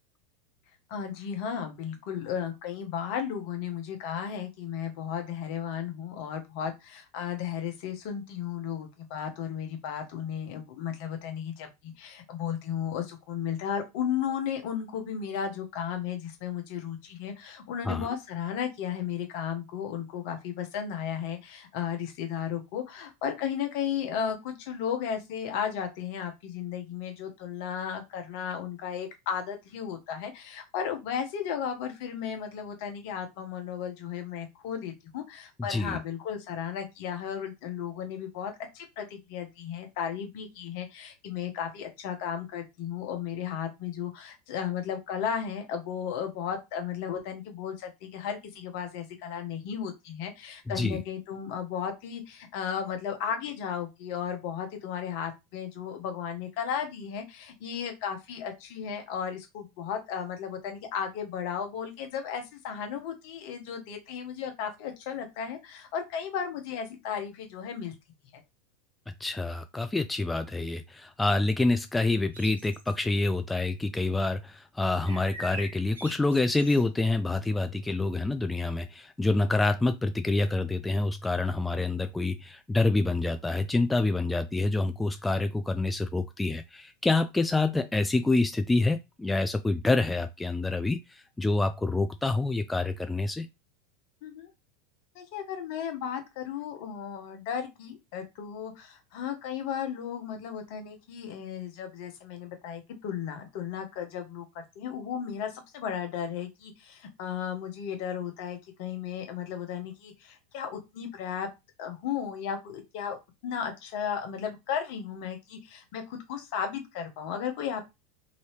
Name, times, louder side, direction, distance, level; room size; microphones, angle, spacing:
voice 1, 0.9-67.9 94.2-94.5 95.1-111.5 111.8-113.2 113.4-117.8, left 8 dB, 60° left, 1.1 m, -34 dB
voice 2, 35.7-36.0 50.7-51.0 69.2-93.5, left 2 dB, 10° left, 0.3 m, -27 dB
sound 1, 72.3-72.9 75.0-76.8, right 1 dB, 85° right, 0.8 m, -43 dB
2.9 x 2.7 x 3.2 m
hypercardioid pair, 90°, 0 cm